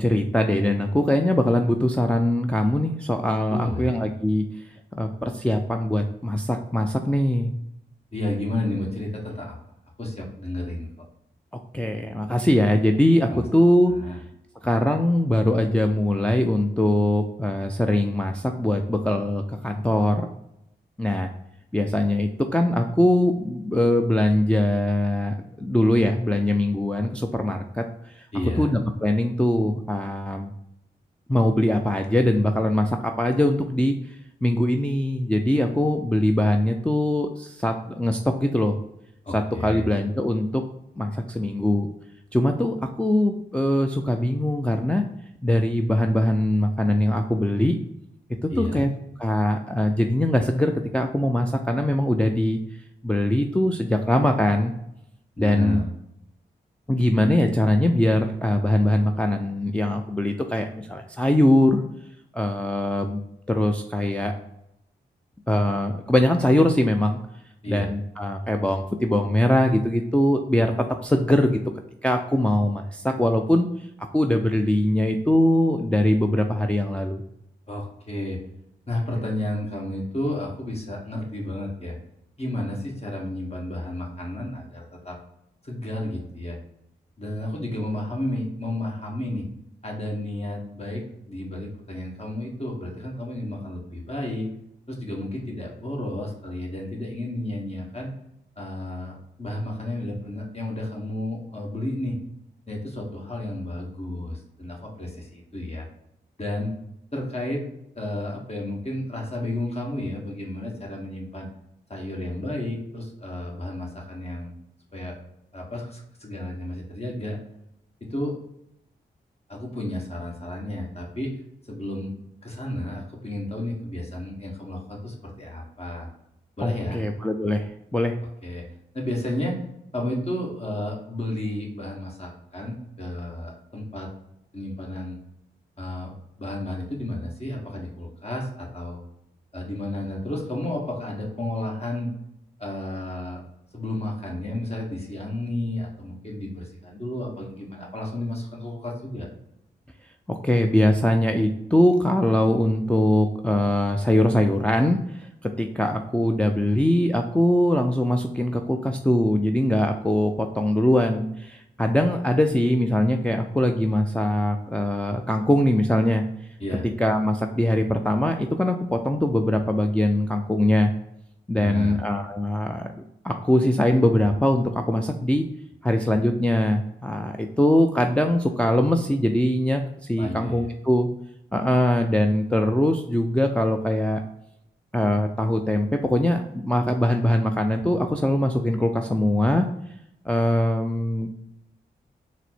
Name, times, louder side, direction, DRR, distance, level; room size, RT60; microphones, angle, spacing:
voice 1, 0.0-4.5 5.0-7.5 11.7-13.9 14.6-20.3 21.0-21.3 21.7-28.3 28.6-30.5 31.3-33.9 34.4-38.8 39.3-40.6 41.0-41.9 42.3-45.0 45.4-47.8 48.4-48.9 49.2-52.6 53.0-54.7 55.4-55.8 56.9-61.8 62.3-63.2 63.5-64.3 65.5-67.2 67.7-70.7 71.0-71.6 72.0-73.7 74.1-77.2 126.6-128.2 150.3-166.2 167.0-170.9 171.5-175.5 175.8-181.1 181.5-184.2 184.9-189.7 190.3-191.3, left 1 dB, 5° left, 3 dB, 0.4 m, -22 dB
voice 2, 3.5-4.0 8.1-9.6 10.0-10.9 13.3-13.4 13.9-14.2 28.3-28.7 39.2-39.9 48.5-48.8 55.4-55.8 67.6-67.9 77.7-78.4 78.9-81.9 82.4-85.2 85.6-86.6 87.2-89.4 89.8-94.5 94.9-98.1 98.6-102.2 102.7-105.8 106.4-106.7 107.1-107.6 107.9-111.5 111.9-114.5 114.9-115.1 115.5-117.4 118.1-118.3 119.5-121.3 121.7-122.1 122.4-126.1 126.6-127.0 128.4-128.6 128.9-129.6 129.9-134.1 134.5-135.2 135.8-136.1 136.4-139.0 139.5-142.1 142.6-143.4 143.7-149.3 166.6-166.9 171.5-172.0 180.2-180.7, left 1 dB, 35° left, -1 dB, 1.3 m, -32 dB
4.0 x 2.1 x 4.3 m, 0.80 s
supercardioid pair, 40°, 19 cm